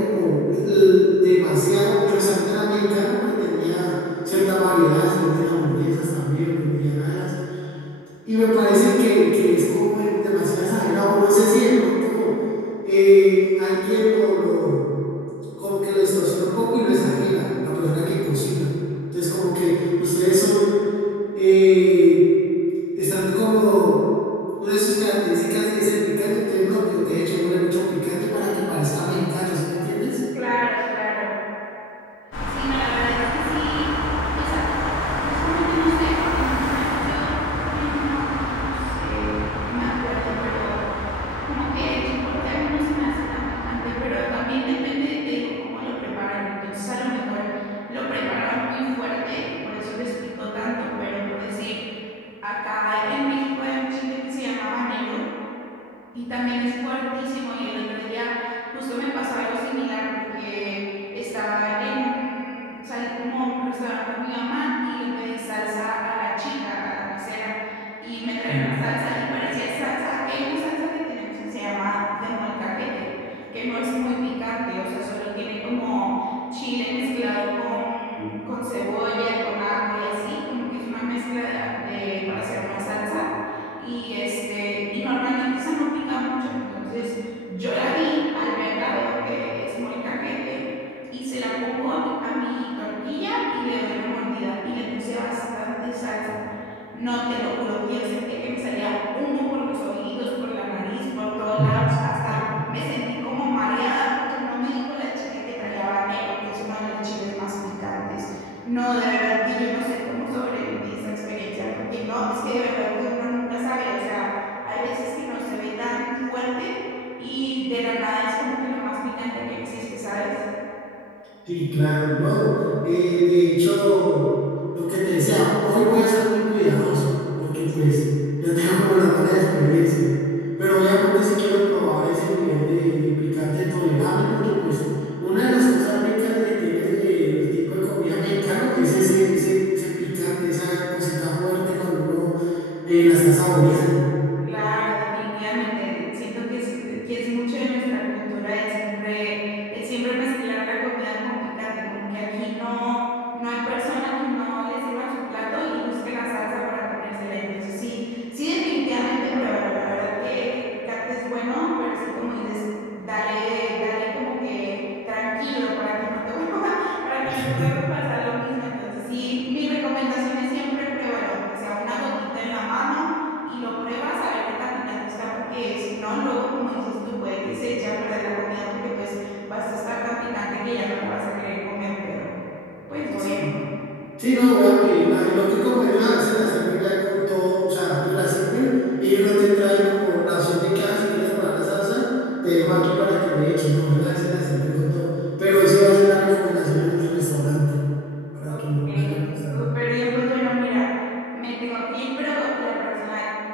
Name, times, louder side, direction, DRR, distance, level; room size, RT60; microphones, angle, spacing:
voice 1, 0.0-7.3 8.2-12.4 12.8-14.9 15.6-18.7 19.1-20.8 21.3-22.3 23.0-24.0 24.6-30.2 68.5-68.6 101.6-101.7 102.3-102.4 121.5-124.3 124.7-128.0 128.4-130.1 130.6-134.8 135.2-144.1 167.3-167.7 183.4-183.5 184.2-192.1 192.4-197.7 198.3-199.6, equal, 5° left, -14 dB, 1.0 m, -19 dB
voice 2, 30.3-31.4 32.5-33.9 34.3-37.4 37.7-39.3 39.6-40.8 41.4-52.1 52.4-55.3 56.1-90.7 91.1-96.4 96.9-116.8 117.2-120.4 127.8-127.9 144.5-162.7 163.0-173.1 173.5-182.5 182.9-183.6 198.5-199.1 199.5-201.1 201.3-203.2, equal, 10° right, -11 dB, 0.4 m, -26 dB
sound 1, 32.3-44.1, left 1 dB, 70° left, 0.4 m, -26 dB
3.0 x 2.5 x 2.4 m, 3.0 s
head